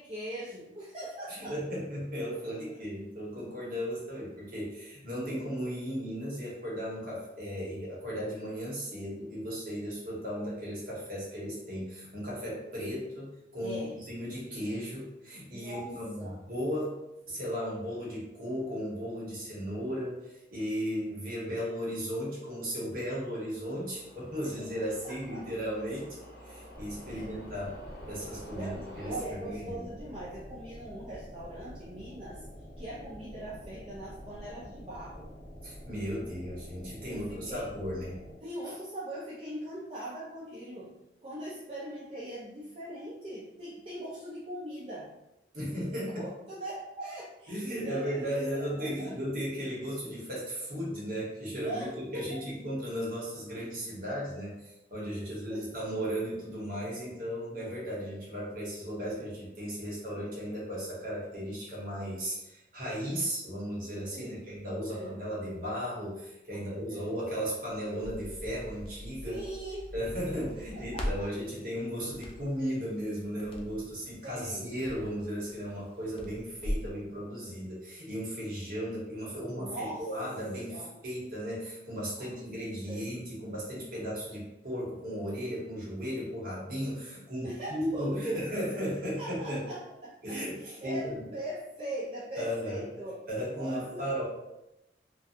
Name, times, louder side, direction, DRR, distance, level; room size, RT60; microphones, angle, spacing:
voice 1, 0.0-1.5 13.6-13.9 15.5-15.9 16.2-16.4 24.4-24.5 24.8-25.4 27.1-27.3 28.6-32.4 32.8-35.3 37.1-37.7 38.4-40.9 41.2-45.1 45.6-45.7 46.2-49.1 51.6-52.4 55.1-55.6 64.1-64.4 64.9-65.1 66.5-67.5 69.2-69.9 70.2-71.3 74.2-74.7 79.6-80.0 80.7-80.9 82.2-82.4 82.9-83.1 87.4-88.4 89.2-93.2 93.5-94.0, right 1 dB, 35° right, -8 dB, 0.4 m, -41 dB
voice 2, 1.3-17.0 17.3-26.2 26.4-27.7 28.1-29.8 35.6-38.2 38.6-38.7 45.5-46.2 47.5-69.4 69.9-89.7 90.2-91.3 92.4-92.9 93.3-94.2, equal, 50° right, -5 dB, 1.0 m, -36 dB
sound 1, 23.1-29.2, equal, 55° left, 0.7 m, -50 dB
sound 2, 26.7-38.4, equal, ahead, 1.4 m, -47 dB
Crackle, 67.7-76.9, equal, 30° left, 0.3 m, -41 dB
2.4 x 2.2 x 2.7 m, 0.92 s
head